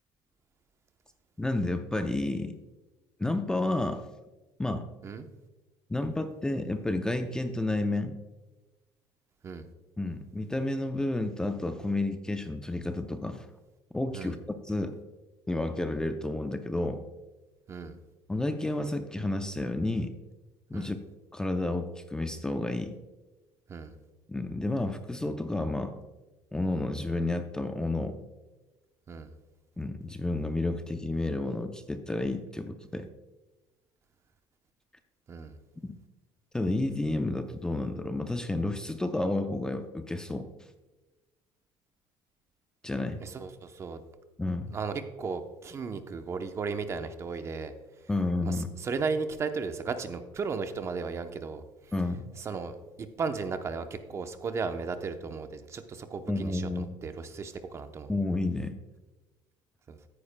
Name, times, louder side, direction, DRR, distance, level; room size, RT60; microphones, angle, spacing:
voice 1, 1.4-2.5 3.2-4.0 4.6-4.9 5.9-8.2 10.0-13.5 13.9-15.0 15.5-17.1 18.3-20.1 20.7-21.0 21.3-23.0 24.3-26.0 26.5-28.3 29.8-33.1 35.8-35.9 36.5-40.5 42.8-43.2 44.4-44.7 48.1-48.7 51.9-52.3 56.3-56.9 58.1-58.8, left 2 dB, 10° left, 7 dB, 0.5 m, -31 dB
voice 2, 43.2-44.0 44.7-47.7 48.4-51.6 52.4-52.7 53.2-58.1 59.9-60.0, right 5 dB, 30° right, 8 dB, 0.8 m, -35 dB
13.5 x 9.7 x 2.2 m, 1.1 s
cardioid pair, 135°, 9 cm